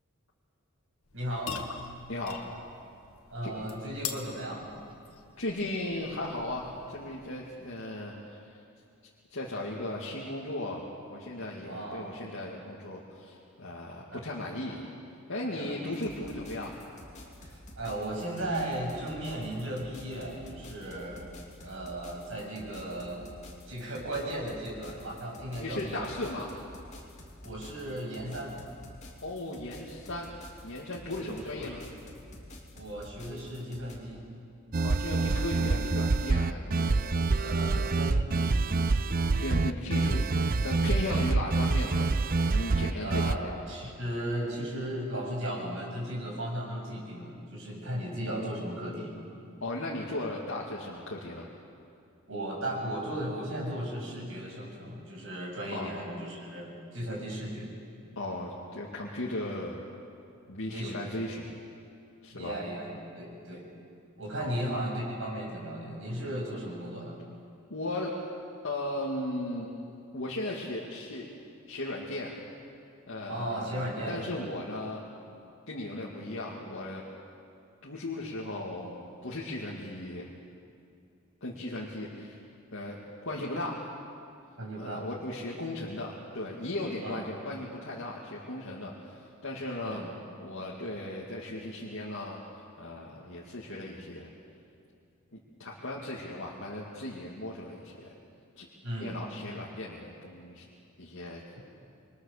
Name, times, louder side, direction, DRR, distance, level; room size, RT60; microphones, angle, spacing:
sound 1, 1.0-7.4, left 6 dB, 80° left, 1.8 m, -44 dB
voice 1, 1.1-1.5 3.3-4.6 11.6-12.1 14.1-14.2 15.5-15.9 17.4-21.3 21.6-23.2 23.7-26.1 27.4-28.5 31.2-31.7 32.7-34.2 37.4-38.7 41.0-41.2 43.0-49.2 52.3-57.8 60.7-61.0 62.3-63.6 64.2-67.1 73.3-74.2 84.6-85.0 87.0-87.2 89.8-90.1 98.8-99.2, right 1 dB, 65° right, -2 dB, 7.3 m, -36 dB
voice 2, 2.1-2.5 3.4-3.5 5.4-8.4 9.3-14.8 15.3-16.8 25.6-26.5 29.2-30.3 30.6-31.8 34.8-37.9 39.3-40.3 40.6-42.1 42.5-43.6 49.6-51.5 55.7-55.9 58.2-59.8 60.5-61.5 62.2-62.6 64.4-64.6 67.7-68.2 68.6-69.7 70.1-71.3 71.7-72.3 73.1-75.0 75.7-77.0 77.8-80.3 81.4-82.4 82.7-83.9 84.7-90.0 90.4-92.4 92.8-94.3 95.3-98.2 98.6-98.7 99.0-100.6 101.0-101.4, left 1 dB, 60° left, -4 dB, 2.5 m, -37 dB
sound 2, 15.9-33.9, left 1 dB, 35° left, 3.4 m, -49 dB
neon synth, 34.7-43.4, right 3 dB, 40° right, 0.6 m, -26 dB
28.0 x 23.0 x 6.8 m, 2.5 s
head